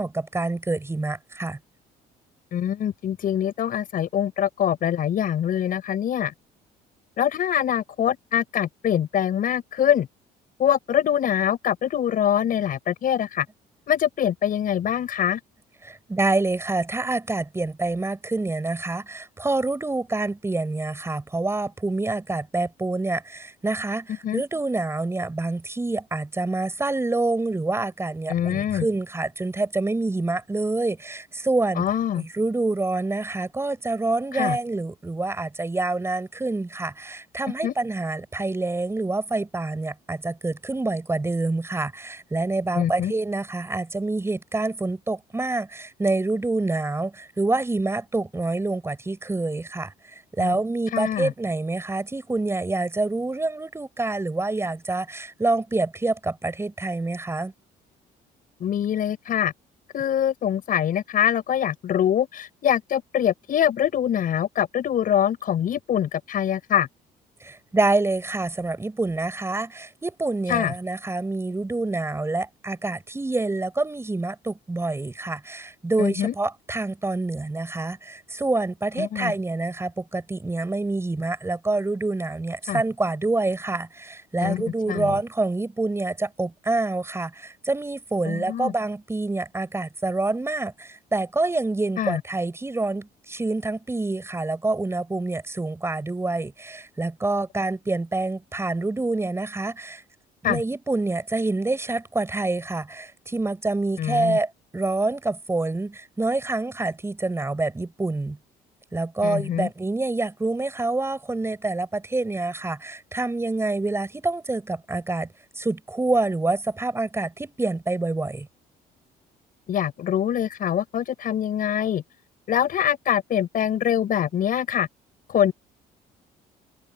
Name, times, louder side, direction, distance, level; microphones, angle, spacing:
voice 1, 0.0-1.6 15.8-31.8 32.2-57.5 67.4-100.0 100.4-108.4 108.9-115.3 115.5-118.5, right 2 dB, 15° right, 6.4 m, -27 dB
voice 2, 2.5-6.3 7.2-10.1 10.6-13.4 13.9-15.4 24.2-24.4 28.3-28.9 31.8-32.2 34.3-34.6 37.6-37.7 42.7-43.1 50.4-50.6 50.9-51.3 58.6-59.5 59.9-66.9 70.5-70.7 76.0-76.3 79.0-79.3 82.7-82.8 84.4-85.2 88.2-88.7 92.0-92.2 100.4-100.6 104.0-104.4 109.2-109.7 119.7-122.0 122.5-124.9 125.3-125.5, left 10 dB, 55° left, 6.7 m, -24 dB
cardioid pair, 110°, 17 cm